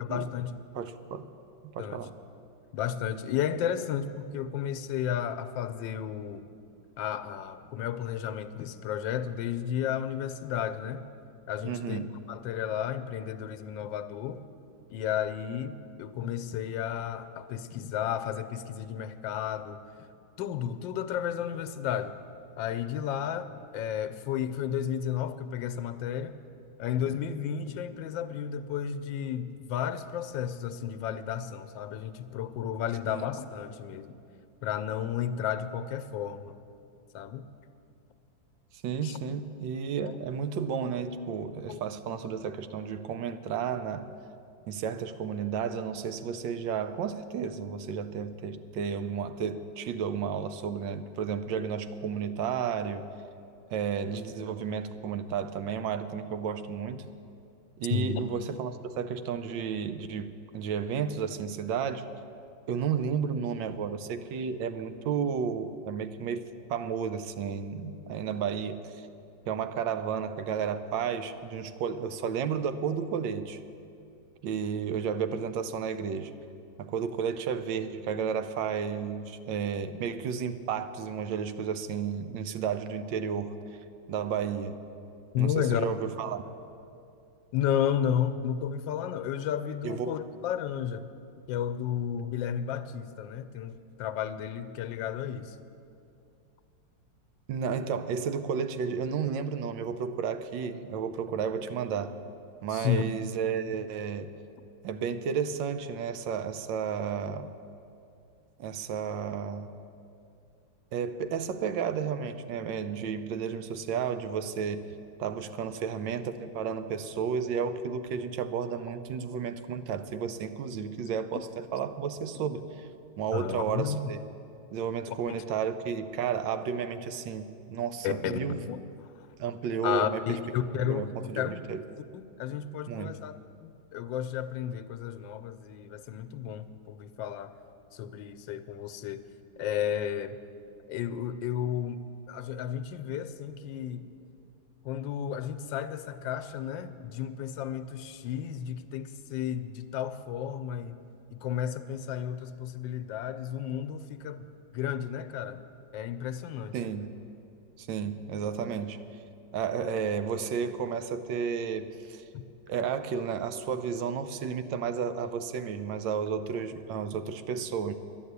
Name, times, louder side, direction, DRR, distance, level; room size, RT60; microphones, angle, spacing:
voice 1, 0.0-0.5 1.8-2.0 2.7-6.5 7.0-11.1 11.5-12.0 12.3-14.4 14.9-19.8 20.4-22.2 22.6-23.5 23.7-26.4 26.8-34.1 34.6-36.6 37.1-37.4 39.0-39.2 40.0-40.2 41.7-41.8 57.9-58.2 85.3-85.9 87.5-91.1 91.5-95.6 102.7-103.0 123.3-124.0 125.1-125.4 128.0-128.8 129.8-131.6 132.1-133.3 133.6-137.5 137.9-139.2 139.6-140.4 140.9-144.1 144.8-151.0 151.3-154.5 154.7-155.6 155.9-156.7 162.3-162.4, left 9 dB, 80° left, 11 dB, 1.3 m, -32 dB
voice 2, 0.7-1.3 1.6-2.1 11.6-12.1 33.1-33.3 38.8-44.0 44.7-53.1 53.7-57.0 57.8-62.1 62.7-69.1 69.5-73.6 74.4-76.3 76.8-83.8 84.1-84.8 85.4-86.5 89.8-90.2 97.5-102.1 102.6-104.3 104.8-107.5 108.6-109.7 110.9-114.8 115.2-122.9 123.2-124.2 124.7-128.6 129.4-130.4 130.8-131.9 132.9-133.1 156.7-157.1 157.8-159.0 159.5-162.2 162.7-167.9, right 7 dB, 85° right, 11 dB, 1.4 m, -32 dB
11.0 x 10.5 x 8.1 m, 2.5 s
omnidirectional pair, 2.0 m